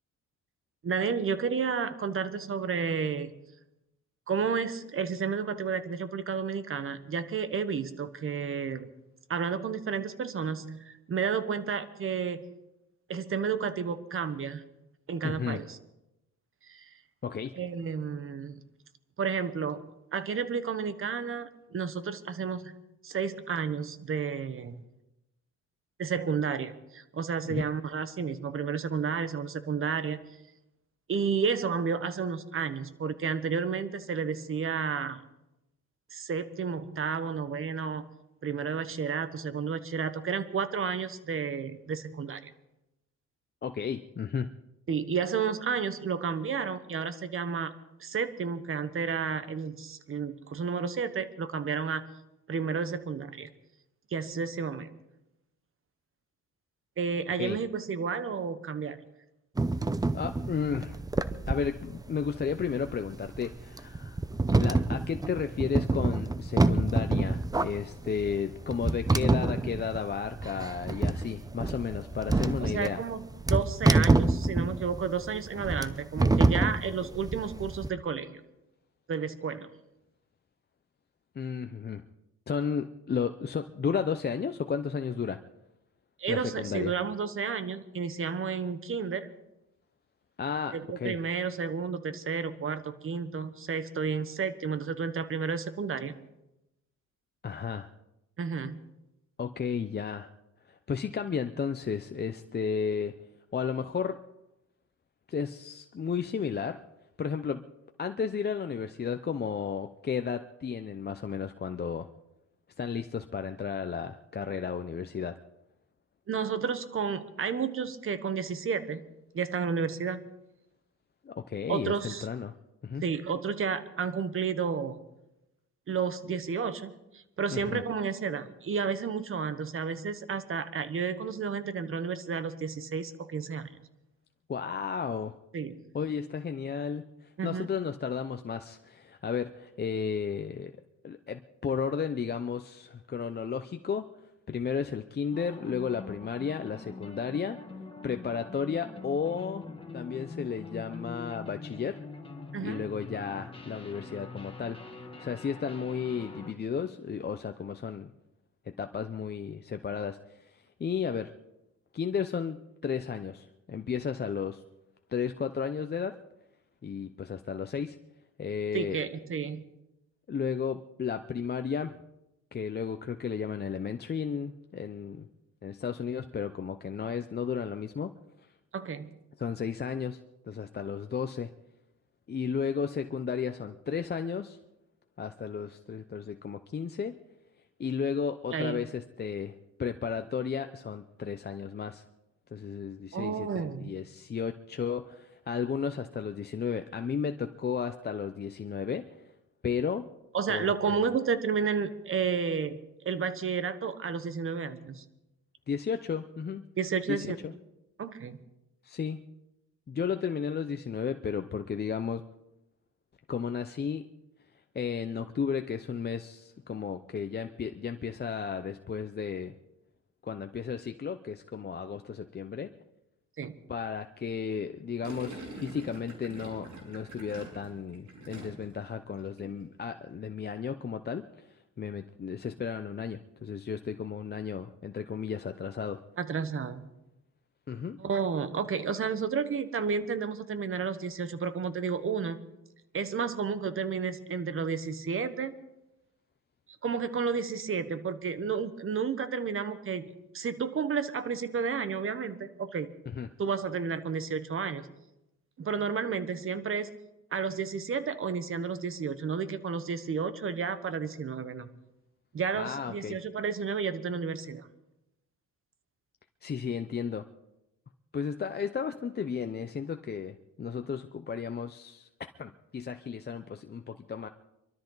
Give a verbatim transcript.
Daniel, yo quería contarte sobre cómo es el sistema educativo de aquí de República Dominicana, ya que he visto que, hablando con diferentes personas, me he dado cuenta que el sistema educativo cambia en cada Ujú. país. Ok, Em, por ejemplo, aquí en República Dominicana nosotros hacemos seis años de, de secundaria, o sea, se ujú, llama así mismo, primero secundaria, segundo secundaria. Y eso cambió hace unos años, porque anteriormente se le decía séptimo, octavo, noveno, primero de bachillerato, segundo de bachillerato, que eran cuatro años de, de secundaria. ok, ujú, Sí, y hace unos años lo cambiaron y ahora se llama séptimo, que antes era el, el curso número siete, lo cambiaron a primero de secundaria y así sucesivamente. Eh, ¿allá en ok. México es igual o cambiaron? Ah, mm, a ver, me gustaría primero preguntarte, la- ¿a qué te refieres con secundaria? Este, como de qué edad a qué edad abarca y así, más o menos, para hacerme O una sea, es idea. como doce años, si no me equivoco, doce años en adelante, como que ya en los últimos cursos del colegio, de la escuela. Ujú. Son, lo, son- ¿Dura doce años o cuántos años dura Y la doce, si secundaria? duramos doce años, iniciamos en kinder, Ah, después ok. primero, segundo, tercero, cuarto, quinto, sexto y en séptimo, entonces tú entras primero de secundaria. Ajá. Ujú. Ok, ya. Pues sí cambia entonces, este, o a lo mejor es muy similar. Por ejemplo, antes de ir a la universidad, como qué edad tienen más o menos cuando están listos para entrar a la carrera o universidad. Nosotros con, hay muchos que con diecisiete ya están en la universidad, Ok, es otros, temprano. Ujú, sí, otros ya han cumplido los dieciocho, pero siempre ujú. como en esa edad. Y a veces mucho antes, o sea, a veces hasta, ah, yo he conocido gente que entró a la universidad a los dieciséis o quince años. ¡Wow! Sí. Oye, está genial. Ujú. Nosotros nos tardamos más. A ver, eh, eh, por orden, digamos, cronológico, primero es el kinder, luego la primaria, la secundaria, preparatoria o también se le llama bachiller y Ujú. luego ya la universidad como tal. O sea, sí están muy divididos, eh, o sea, como son etapas muy separadas. Y a ver, kinder son tres años. Empiezas a los tres, cuatro años de edad y pues hasta los seis. Sí, Eh, que sí. Luego la primaria, que luego creo que le llaman elementary en, en, en Estados Unidos, pero como que no es, no duran lo mismo. Ok. Son seis años, entonces hasta los doce. Y luego secundaria son tres años, hasta los tres, catorce, como quince. Y luego otra Ahí. vez este, preparatoria son tres años más. Entonces es dieciséis, diecisiete, Oh. dieciocho, algunos hasta los diecinueve. A mí me tocó hasta los diecinueve, pero O sea, lo común es que este, ustedes terminen eh, el bachillerato a los diecinueve años. dieciocho, ujú, Dieciocho, diecinueve. dieciocho. Ok. Sí, yo lo terminé a los diecinueve, pero porque digamos, como nací en octubre, que es un mes como que ya, empie- ya empieza después de cuando empieza el ciclo, que es como agosto, septiembre, Sí. para que, digamos, físicamente no, no estuviera tan en desventaja con los de, m- ah, de mi año como tal, me, met- se esperaron un año. Entonces yo estoy como un año, entre comillas, atrasado. Atrasado. Ujú, Oh, ok. O sea, nosotros aquí también tendemos a terminar a los dieciocho, pero como te digo, uno, es más común que tú termines entre los diecisiete, como que con los diecisiete, porque nu- nunca terminamos que, si tú cumples a principio de año, obviamente, ok, ujú. tú vas a terminar con dieciocho años, pero normalmente siempre es a los diecisiete o iniciando los dieciocho, no di que con los dieciocho ya para diecinueve, no. Ya a los Ah, ok. dieciocho para diecinueve ya tú estás en la universidad. Sí, sí, entiendo. Pues está, está bastante bien, ¿eh? Siento que nosotros ocuparíamos quizá agilizar un, pos- un poquito más.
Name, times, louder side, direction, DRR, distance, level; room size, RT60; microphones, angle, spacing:
voice 1, 0.8-3.3 4.3-8.9 9.3-12.5 13.1-14.6 15.1-15.8 16.6-16.9 17.5-18.6 19.2-19.8 20.1-22.7 23.0-24.8 26.0-30.2 31.1-35.2 36.1-38.0 38.4-42.5 44.9-47.7 48.0-52.0 52.5-53.5 54.1-54.9 57.0-59.0 72.6-78.4 79.1-79.7 86.2-89.3 90.7-96.1 98.4-98.8 116.3-120.2 121.7-122.3 123.0-125.0 125.9-133.7 135.5-135.8 137.4-137.7 152.5-152.8 168.7-169.7 178.7-179.2 188.5-188.9 193.1-193.9 200.3-205.0 206.8-207.4 208.0-208.4 223.4-223.6 236.2-236.9 238.0-242.4 242.9-245.5 246.8-252.9 253.4-254.9 255.6-256.9 257.3-261.7 262.3-264.7, right 6 dB, 45° right, 12 dB, 1.2 m, -31 dB
voice 2, 15.2-15.6 17.2-17.5 27.5-27.6 43.6-44.5 57.4-57.6 60.1-61.0 61.5-64.2 64.6-73.0 81.3-82.0 82.5-85.4 86.3-87.0 90.4-91.2 97.4-97.9 99.4-100.3 100.6-103.1 103.5-104.2 105.3-106.8 107.2-107.6 108.0-112.1 112.8-115.3 121.2-122.6 122.8-123.0 127.5-127.8 134.5-135.3 135.9-140.7 141.0-144.1 144.5-147.6 148.0-149.7 149.9-152.0 152.6-154.8 155.2-158.1 158.7-161.3 161.9-164.6 165.1-166.1 166.8-168.0 168.4-169.0 170.3-172.0 172.5-175.3 175.6-178.1 179.4-180.2 180.4-181.5 182.3-184.6 185.2-187.2 187.8-192.0 192.5-199.1 199.6-200.1 200.5-201.1 205.7-206.7 207.1-207.5 208.8-209.3 209.9-212.2 213.3-214.1 214.7-219.5 220.2-222.7 223.7-236.0 237.7-238.0 253.1-253.3 262.5-263.2 266.4-267.2 268.1-272.1 272.4-274.3, left 6 dB, 35° left, 7 dB, 0.7 m, -33 dB
sound 1, 59.6-77.9, right 2 dB, 10° right, 0.6 m, -27 dB
sound 2, 145.3-156.5, left 3 dB, 20° left, 2.1 m, -44 dB
Gurgling, 225.0-228.8 229.1-229.5, right 2 dB, 75° right, 5.0 m, -44 dB
23.5 x 13.0 x 4.0 m, 0.91 s
cardioid pair, 90°, 30 cm